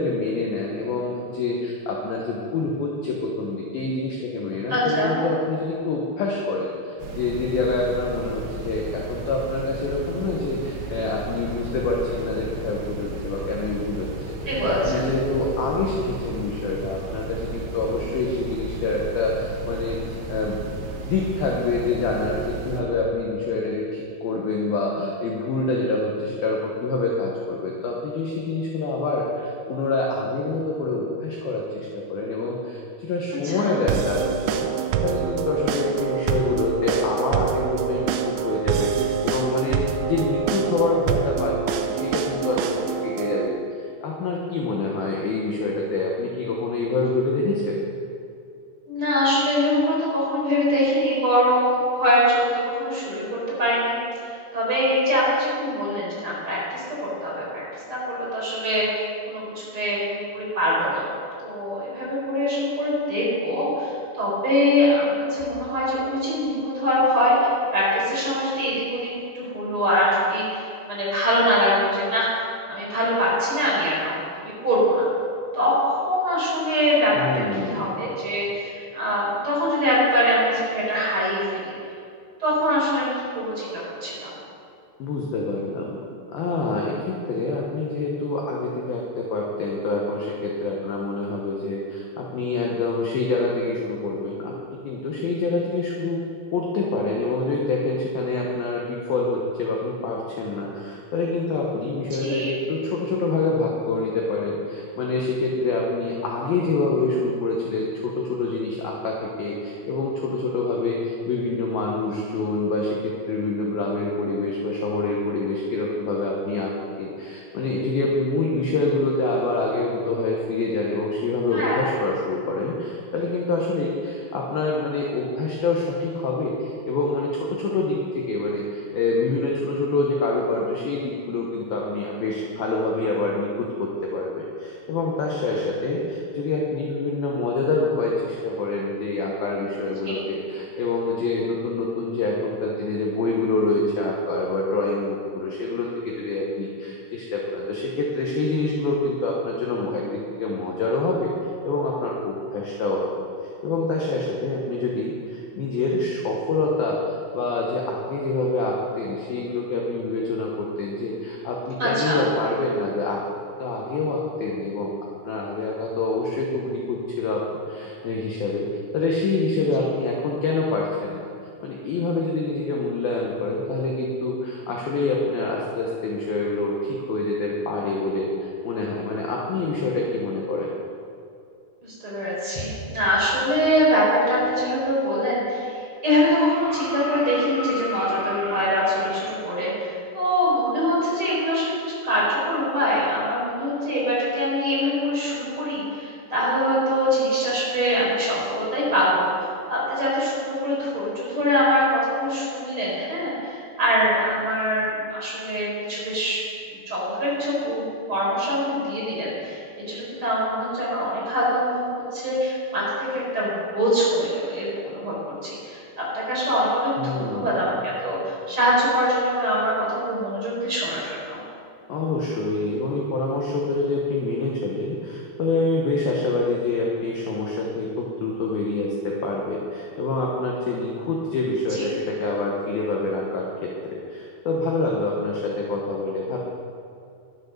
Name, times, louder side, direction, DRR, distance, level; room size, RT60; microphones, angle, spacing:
voice 1, 0.0-20.6 21.1-47.8 77.2-77.9 85.0-86.0 86.3-94.5 94.8-96.2 96.5-116.7 117.0-151.3 151.6-153.1 153.6-163.2 163.6-165.0 165.2-167.4 167.7-168.7 168.9-171.3 171.6-180.7 217.0-217.6 221.9-236.4, left 3 dB, 75° left, -1 dB, 2.2 m, -26 dB
voice 2, 4.7-5.2 14.5-15.1 33.4-33.8 48.9-54.0 54.2-58.9 59.3-61.1 61.4-72.3 72.7-75.0 75.5-81.7 82.4-84.3 102.2-102.5 121.5-121.9 140.0-140.3 161.8-162.2 181.8-199.3 199.7-206.4 206.9-211.9 212.1-212.8 213.1-215.1 215.4-221.4 231.7-231.8, equal, 25° right, -6 dB, 4.5 m, -23 dB
sound 1, 7.0-22.8, right 3 dB, 70° right, 3.3 m, -34 dB
sound 2, 33.9-43.5, right 7 dB, 85° right, 3.1 m, -26 dB
sound 3, 186.1-189.3 191.1-191.2, equal, 45° right, 3.0 m, -33 dB
11.5 x 10.5 x 6.6 m, 2.4 s
omnidirectional pair, 5.8 m